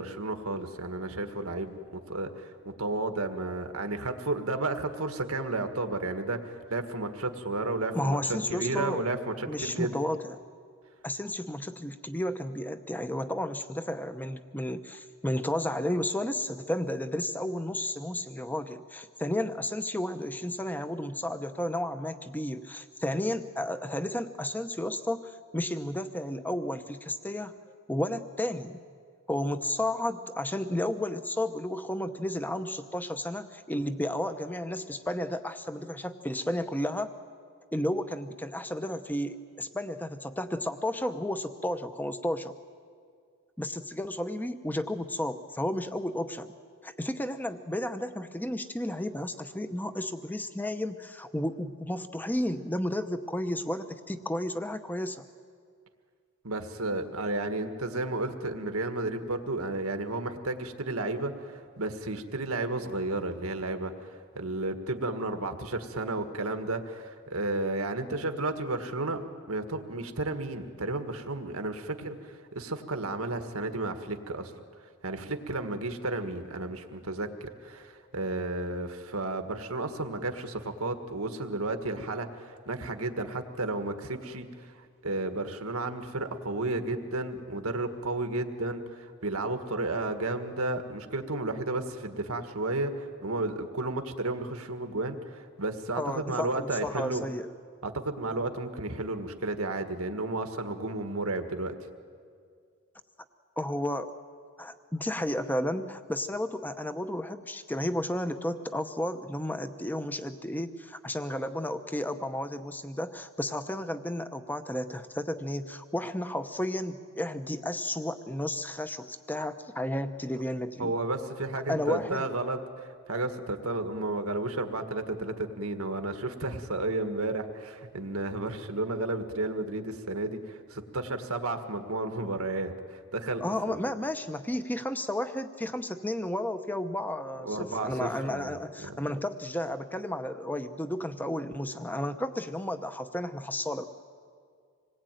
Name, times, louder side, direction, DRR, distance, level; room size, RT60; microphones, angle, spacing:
voice 1, 0.0-8.2 8.5-9.9 56.4-69.2 69.5-74.5 75.0-97.3 97.8-101.9 120.8-133.8 137.4-139.0, right 2 dB, 85° right, 7 dB, 1.7 m, -32 dB
voice 2, 7.9-9.0 9.5-10.3 11.0-27.5 27.9-28.8 29.3-37.1 37.7-42.6 43.6-46.5 46.8-55.2 96.0-97.5 103.6-104.1 104.6-120.9 121.7-122.3 133.4-143.8, left 1 dB, 10° left, 9 dB, 0.8 m, -32 dB
26.5 x 20.0 x 9.1 m, 2.1 s
head